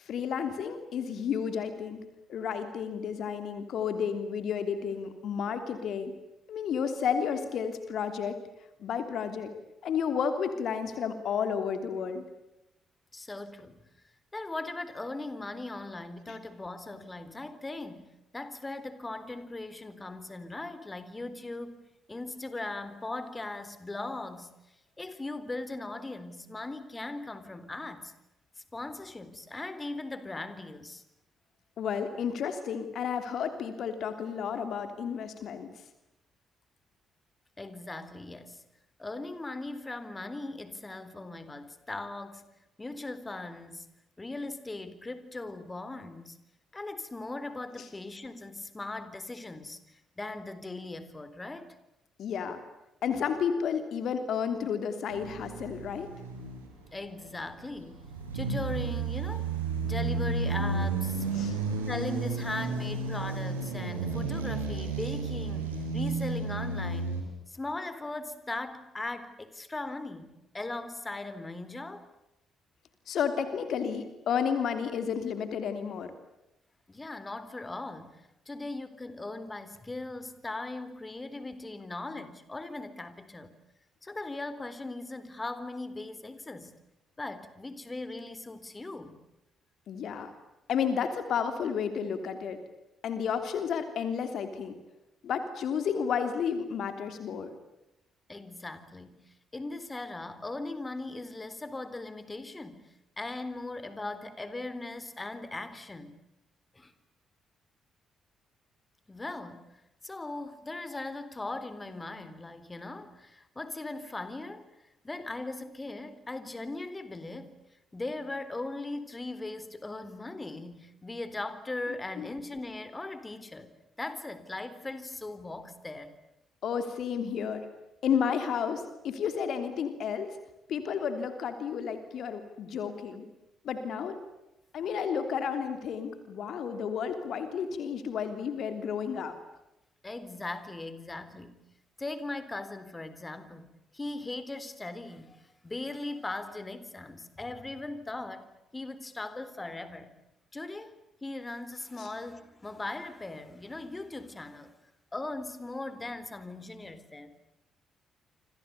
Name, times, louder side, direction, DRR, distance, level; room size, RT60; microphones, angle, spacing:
voice 1, 0.0-2.0 2.3-6.1 6.5-8.4 8.8-9.5 9.8-12.2 16.3-16.4 31.8-35.7 52.2-52.6 53.0-56.1 61.3-61.6 73.1-76.1 89.9-90.3 90.7-92.6 93.0-94.7 95.2-97.5 122.2-122.3 126.6-127.6 128.0-130.4 130.7-133.2 133.6-134.2 134.7-139.4 152.0-152.1, left 7 dB, 60° left, 9 dB, 3.1 m, -32 dB
voice 2, 13.1-13.8 14.3-21.8 22.1-24.5 25.0-28.1 28.6-31.0 37.6-38.6 39.0-42.5 42.8-43.9 44.2-46.4 46.7-49.8 50.2-51.8 56.9-59.5 59.8-61.3 61.9-72.1 76.9-83.6 84.0-86.8 87.2-89.2 98.3-99.2 99.5-106.1 106.7-106.9 109.1-114.7 115.0-117.6 117.9-123.7 124.0-126.1 140.0-141.6 142.0-150.2 150.5-150.9 151.2-154.7 155.1-157.3, left 2 dB, 25° left, 13 dB, 3.9 m, -39 dB
sound 1, 55.1-56.8 57.4-67.2, right 4 dB, 85° right, 5.0 m, -32 dB
29.0 x 27.0 x 6.9 m, 0.89 s
figure-of-eight pair, 40°, 0 cm